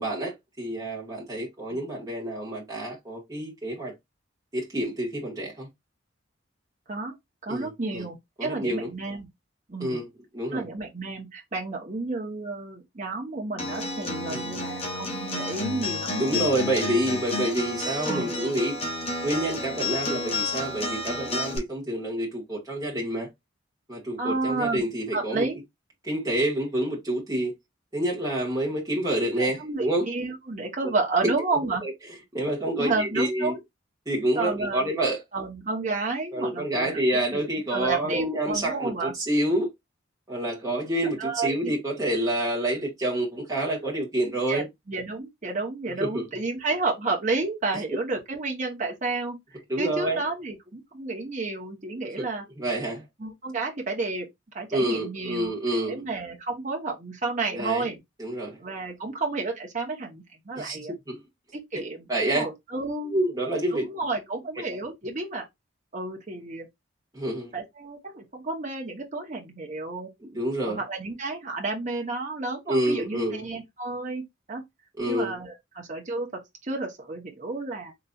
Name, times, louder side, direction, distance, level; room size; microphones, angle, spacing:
voice 1, 0.0-3.9 4.5-5.7 7.5-8.0 8.4-8.9 9.8-10.7 14.3-14.6 16.2-18.8 19.2-23.3 23.9-25.5 26.0-27.5 27.9-30.1 31.8-31.9 32.3-33.5 34.0-35.2 36.3-39.7 40.3-44.7 46.0-46.3 49.7-50.2 52.6-53.0 54.7-56.0 57.5-57.9 58.2-58.6 60.5-60.8 61.1-61.2 62.1-62.4 63.1-63.9 67.1-67.5 70.3-70.8 72.7-73.4 75.0-75.3, right 1 dB, 20° right, 1.4 m, -28 dB
voice 2, 7.4-9.3 9.7-10.0 10.5-16.4 18.1-18.4 24.2-24.9 25.1-25.6 29.4-31.8 32.8-33.6 34.3-34.9 35.3-37.0 37.3-37.4 37.7-39.1 41.2-41.7 44.5-49.4 49.8-52.4 53.2-54.3 54.5-58.0 58.6-60.9 61.5-62.1 62.3-63.2 63.7-65.4 65.9-66.7 67.5-70.1 70.6-74.2 74.5-74.6 75.1-77.9, right 3 dB, 40° right, 0.9 m, -31 dB
Acoustic guitar, 13.6-21.6, left 2 dB, 30° left, 1.0 m, -31 dB
3.9 x 3.1 x 2.3 m
head